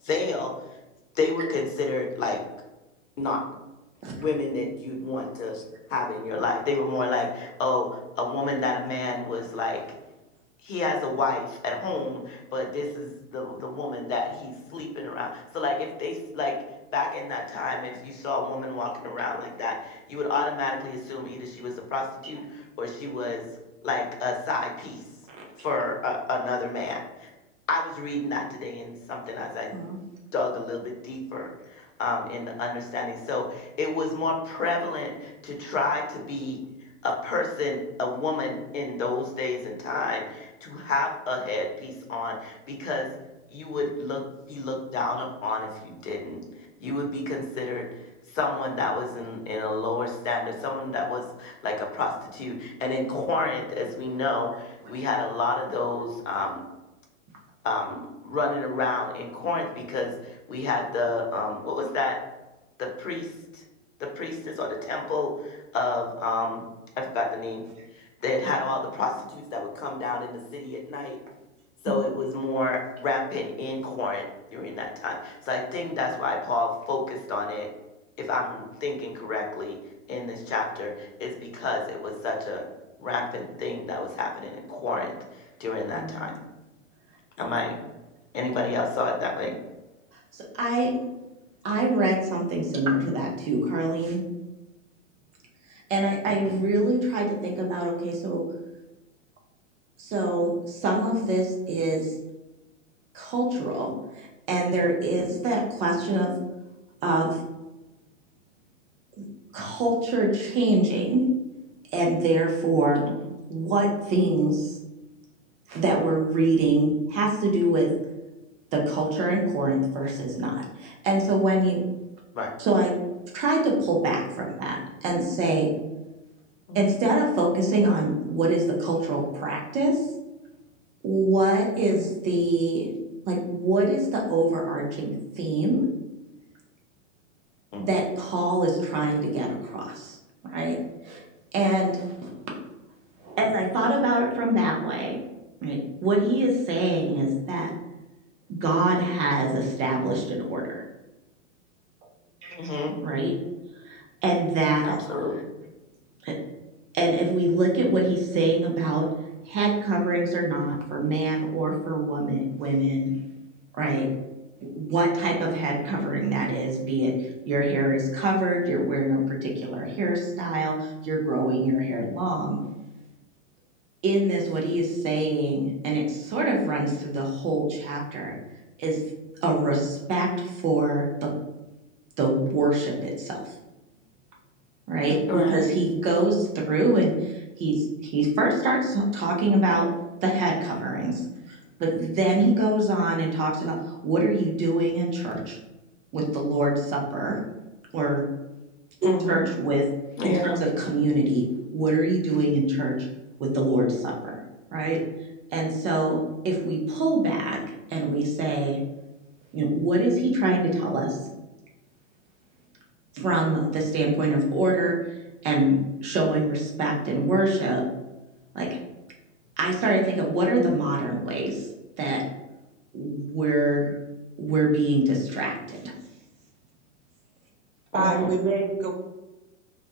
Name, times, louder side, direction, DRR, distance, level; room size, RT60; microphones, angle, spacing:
voice 1, 0.0-0.5 1.1-2.4 3.2-3.4 4.1-5.6 5.9-9.8 10.6-16.6 16.9-23.4 23.8-25.0 25.6-27.3 27.7-29.7 30.3-36.6 37.0-43.1 43.5-46.4 46.8-56.6 57.6-62.2 62.8-63.6 64.0-66.6 67.0-67.6 67.9-71.2 71.8-74.3 74.5-77.7 78.2-79.8 80.1-82.7 83.0-86.4 87.4-87.7 88.3-89.5 96.4-96.6 113.2-113.3 122.3-122.5 126.7-126.8 131.8-132.1 137.7-137.9 152.5-152.9 154.8-155.4 185.3-185.7 199.0-199.5 200.2-200.6 227.9-228.3, left 3 dB, 75° left, 2 dB, 0.8 m, -29 dB
voice 2, 90.3-91.1 91.6-94.2 95.7-98.4 100.0-102.1 103.1-106.3 107.0-107.4 109.2-109.3 109.5-111.3 111.9-113.1 113.5-114.8 115.7-117.9 118.7-121.8 122.6-123.0 123.3-125.7 126.7-130.0 131.0-132.9 133.3-135.8 137.8-140.2 140.5-140.8 141.0-141.2 141.5-142.3 143.2-145.2 145.6-147.7 148.5-150.8 152.4-152.5 153.0-153.3 153.8-155.0 156.2-156.4 156.9-159.1 159.5-163.1 163.7-164.1 164.6-172.6 174.0-178.4 178.8-179.1 179.4-181.3 182.2-183.5 184.9-189.9 190.2-195.6 196.1-197.4 197.9-198.3 199.0-199.9 200.2-201.4 201.7-202.9 203.4-204.4 204.7-205.0 205.5-207.6 207.9-208.8 209.5-211.2 213.1-215.1 215.4-217.9 218.5-218.8 219.6-221.7 222.0-222.3 222.9-224.0 224.4-225.9, right 1 dB, 20° right, 0 dB, 0.4 m, -25 dB
voice 3, 227.9-228.9, right 4 dB, 85° right, 2 dB, 0.8 m, -24 dB
2.3 x 2.2 x 2.6 m, 1.0 s
hypercardioid pair, 115°, 39 cm